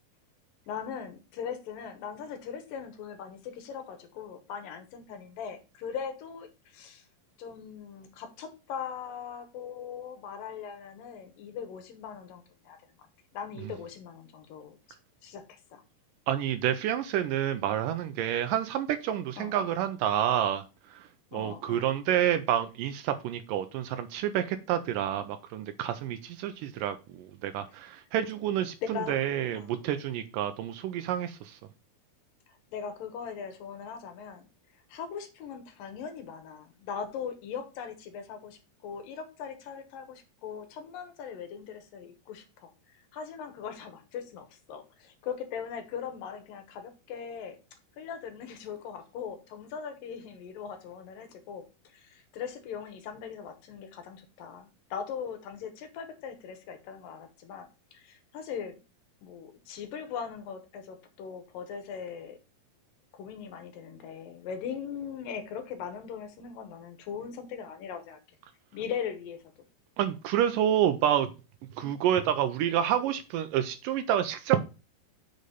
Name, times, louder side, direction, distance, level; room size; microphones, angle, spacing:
voice 1, 0.7-7.1 7.4-12.8 13.3-14.8 15.2-15.8 19.4-19.5 21.3-21.9 28.9-29.2 29.5-29.7 32.7-34.5 34.9-47.6 48.0-58.8 59.2-62.4 63.1-68.2 68.7-69.4 71.8-71.9, left 7 dB, 75° left, 2.7 m, -40 dB
voice 2, 16.3-20.6 20.9-21.1 21.3-31.6 70.0-71.3 71.8-74.6, right 10 dB, 80° right, 2.1 m, -28 dB
6.5 x 4.0 x 5.2 m
omnidirectional pair, 4.1 m